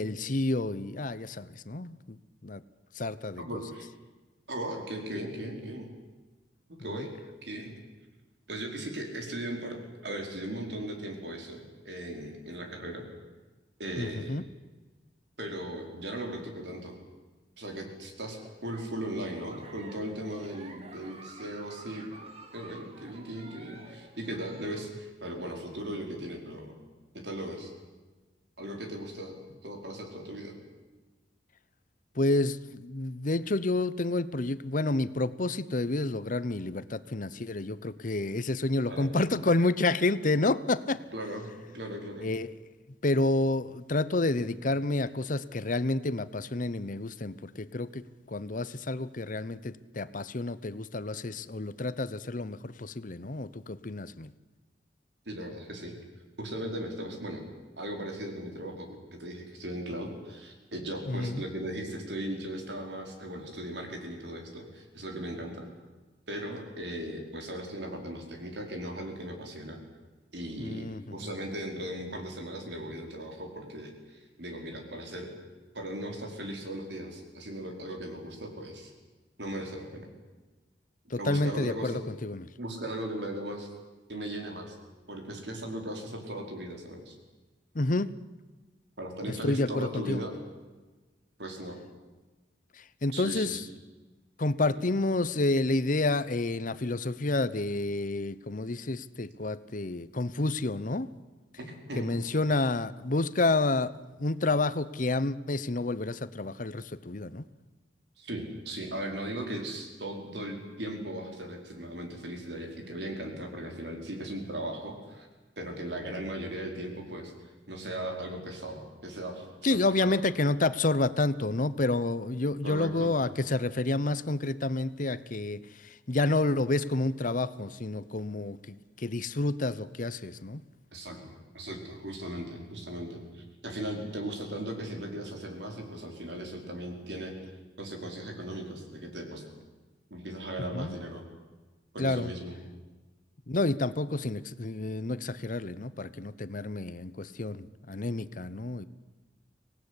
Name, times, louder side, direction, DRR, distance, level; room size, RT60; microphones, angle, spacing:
voice 1, 0.0-2.2 2.4-2.6 3.0-3.4 6.8-7.1 14.0-14.4 32.2-41.0 42.2-42.5 43.0-54.3 61.1-61.4 70.6-71.3 81.1-82.4 87.7-88.1 89.4-90.2 93.0-93.6 94.4-101.1 102.0-103.9 104.2-107.4 119.6-130.6 140.7-141.0 142.0-142.3 143.5-148.9, left 2 dB, 50° left, 16 dB, 0.9 m, -29 dB
voice 2, 3.4-3.9 4.5-5.9 6.7-7.1 7.4-7.8 8.5-13.0 13.8-14.5 15.4-16.9 17.6-22.1 22.5-26.7 27.1-27.7 28.6-29.4 29.6-30.5 38.8-39.1 41.1-42.3 55.3-55.9 56.4-57.4 57.8-65.7 66.3-69.8 70.3-70.9 71.1-75.3 75.7-78.9 79.4-80.1 81.1-82.0 82.6-83.7 84.1-84.8 85.1-87.2 89.0-90.4 91.4-91.8 93.1-93.6 94.7-94.8 101.6-102.1 108.2-115.3 115.6-117.3 117.7-120.2 122.6-123.1 130.9-137.3 137.8-139.4 140.1-141.2 141.9-142.6, right 1 dB, 75° right, 3 dB, 5.0 m, -38 dB
Giggle, 18.2-24.9, right 3 dB, 35° right, 2.7 m, -50 dB
25.0 x 18.5 x 9.9 m, 1.2 s
head